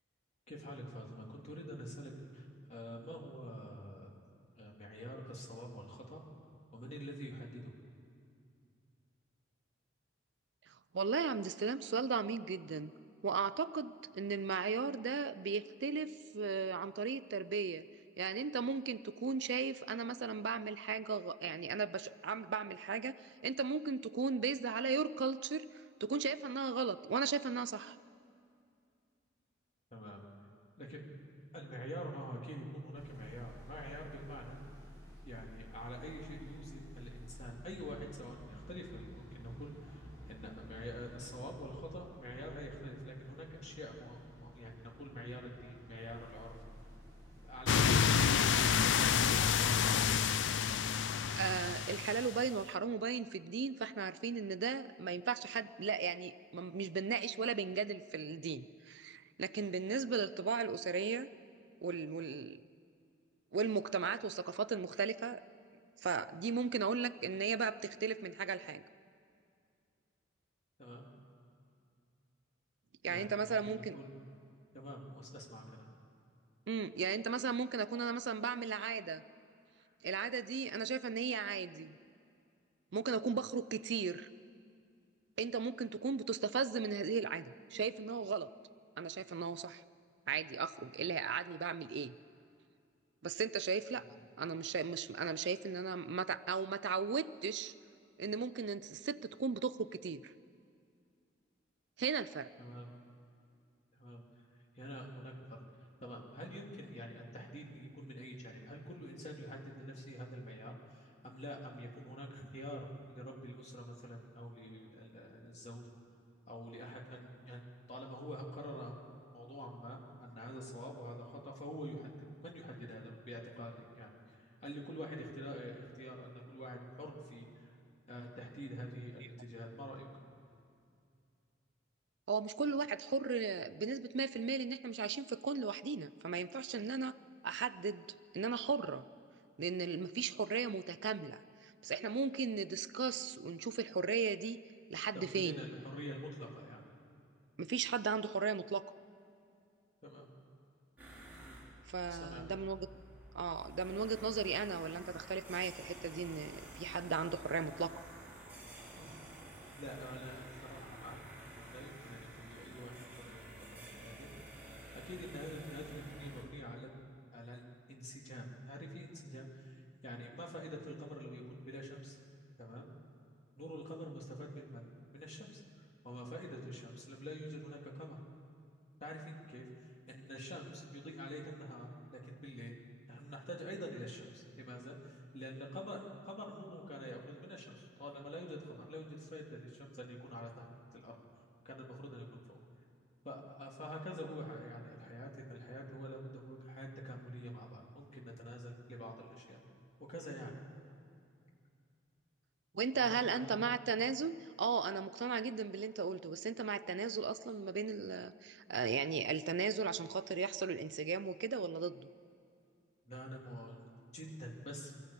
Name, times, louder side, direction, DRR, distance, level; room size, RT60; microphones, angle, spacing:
voice 1, 0.5-4.2 4.6-6.2 6.7-7.7 29.9-30.2 30.8-31.1 31.5-34.6 35.2-46.5 47.4-50.3 67.3-67.4 70.8-71.1 73.1-74.1 74.7-75.9 79.8-79.9 102.6-102.9 104.0-104.2 104.8-105.6 106.0-115.9 116.5-117.6 117.9-119.0 119.3-122.1 122.4-127.7 128.1-130.1 145.1-146.8 150.0-150.3 152.1-152.4 155.8-156.0 159.0-159.1 159.7-161.2 161.5-164.3 165.0-166.9 167.3-167.6 167.9-172.2 172.6-172.9 173.5-178.2 179.0-182.8 183.1-190.7 190.9-191.2 191.6-192.6 193.2-199.6 200.1-200.5 202.9-203.6 213.0-215.0, equal, 35° left, 0 dB, 2.7 m, -47 dB
voice 2, 10.9-12.9 13.2-17.9 18.2-23.1 23.4-25.7 26.0-28.0 51.3-61.3 61.8-62.6 63.5-65.4 66.0-68.8 73.0-74.0 76.7-79.2 80.0-82.0 82.9-84.3 85.4-88.5 89.0-89.8 90.3-92.1 93.2-94.0 94.4-97.7 98.2-100.3 102.0-102.5 132.3-137.1 137.4-138.0 138.3-139.0 139.6-144.6 144.9-145.6 147.6-148.8 151.9-152.9 153.3-157.9 202.7-211.9, right 5 dB, 65° right, 15 dB, 0.4 m, -36 dB
sound 1, 32.9-49.5, equal, 15° left, 4.7 m, -53 dB
sound 2, 47.7-52.5, left 7 dB, 75° left, 0.5 m, -29 dB
sound 3, 151.0-166.4, right 1 dB, 10° right, 4.4 m, -52 dB
23.5 x 14.5 x 8.4 m, 2.4 s
head